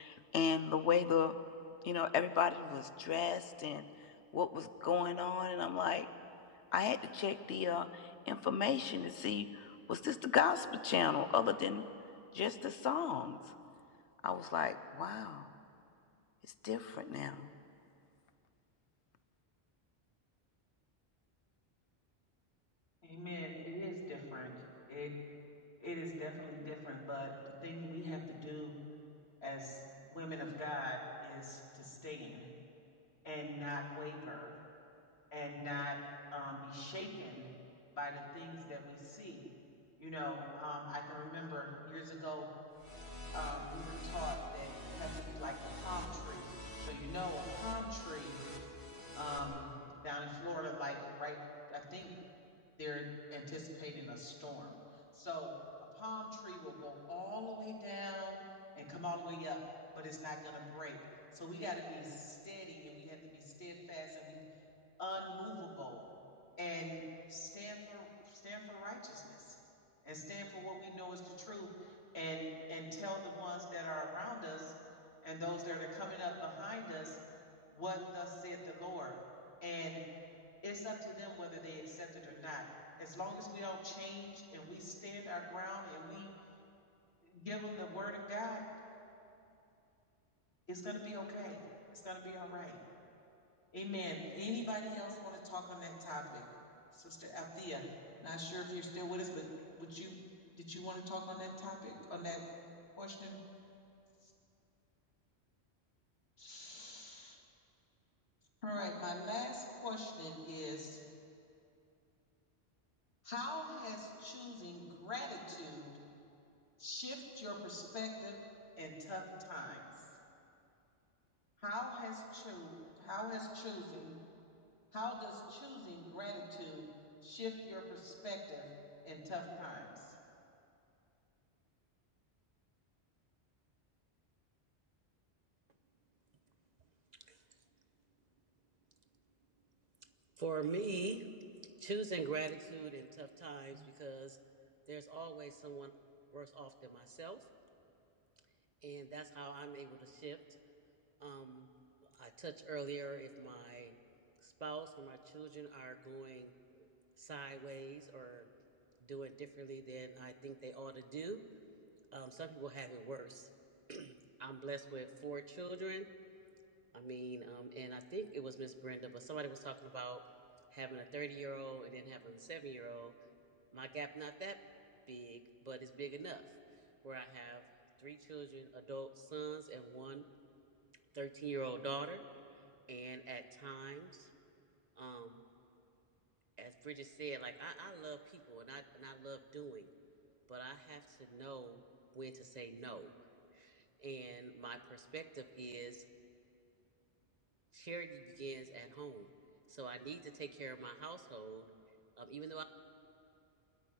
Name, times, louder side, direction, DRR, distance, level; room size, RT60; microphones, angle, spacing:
voice 1, 0.0-1.3 1.8-3.8 4.3-6.1 6.7-11.8 12.3-13.4 14.2-15.5 16.6-17.5, left 7 dB, 90° left, 13 dB, 1.1 m, -34 dB
voice 2, 23.0-25.1 25.8-28.8 29.4-29.8 30.1-32.5 33.2-34.6 35.3-36.0 36.3-37.5 37.9-39.5 40.0-42.5 43.3-46.5 46.9-48.4 49.1-51.4 51.7-52.1 52.8-58.4 58.7-59.6 59.9-61.0 61.3-64.4 65.0-66.0 66.6-67.0 67.3-69.6 70.0-74.7 75.2-77.2 77.7-79.1 79.6-80.0 80.6-82.7 83.0-86.3 87.2-88.6 90.7-91.6 91.9-92.8 93.7-96.4 96.9-99.5 99.8-100.2 100.6-102.4 103.0-103.4 104.2-104.3 106.4-107.4 108.6-111.0 113.2-115.9 116.8-118.4 118.8-119.9 121.6-124.1 124.9-126.9 127.2-128.7 129.0-130.2, left 1 dB, 70° left, -1 dB, 3.3 m, -44 dB
sound 1, 42.8-49.4, left 1 dB, 55° left, 4.1 m, -47 dB
voice 3, 140.4-141.3 141.8-144.4 144.9-145.9 146.3-147.4 148.8-150.4 151.2-151.7 152.1-153.9 154.4-156.9 157.2-158.5 159.0-161.4 162.1-163.5 163.9-166.1 166.9-170.2 170.7-173.1 173.7-174.6 175.1-176.4 177.0-177.7 178.0-180.2 181.1-182.2 182.5-182.6 182.9-184.3 185.0-185.4 186.6-189.9 190.5-191.8 192.1-193.1 193.5-196.0 197.7-199.3 199.7-201.6 202.2-202.6, right 4 dB, 40° right, 9 dB, 1.0 m, -45 dB
25.5 x 13.5 x 9.7 m, 2.6 s
omnidirectional pair, 1.1 m